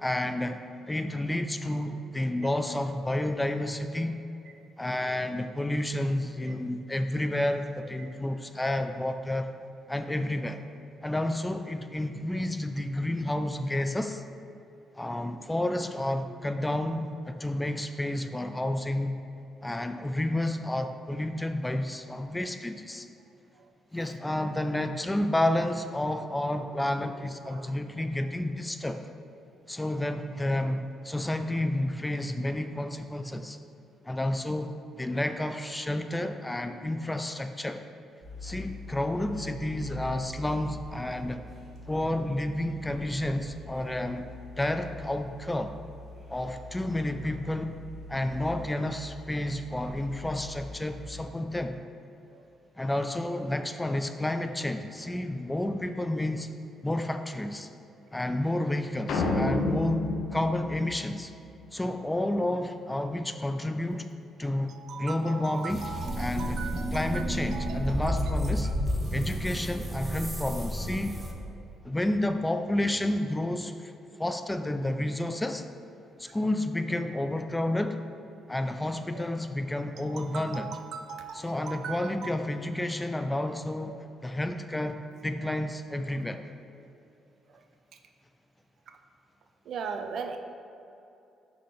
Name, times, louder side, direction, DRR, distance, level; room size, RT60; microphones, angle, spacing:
voice 1, 0.0-4.2 4.8-9.5 9.9-10.6 11.0-14.2 14.9-19.2 19.6-23.1 23.9-29.0 29.7-33.6 34.0-37.8 38.4-41.4 41.9-44.3 44.6-45.7 46.3-47.8 48.1-51.7 52.8-57.7 58.1-61.3 61.7-64.1 64.4-65.9 66.2-66.6 66.9-68.7 69.1-71.2 71.8-73.9 74.2-75.6 76.2-78.0 78.5-80.8 81.3-86.5, left 1 dB, 10° left, 8 dB, 0.3 m, -30 dB
voice 2, 26.6-27.1 27.4-27.8 42.9-43.2 52.3-52.4 64.7-67.2 67.5-68.8 79.1-79.2 80.0-82.3 83.9-84.0 86.1-86.2 89.7-90.4, right 6 dB, 70° right, 6 dB, 0.5 m, -40 dB
sound 1, 38.2-51.2, left 2 dB, 45° right, 1.2 m, -44 dB
sound 2, 59.1-61.5, left 2 dB, 70° left, 0.6 m, -30 dB
sound 3, 65.7-71.3, equal, 15° right, 0.7 m, -31 dB
5.7 x 3.7 x 5.1 m, 2.8 s
cardioid pair, 90°, 0 cm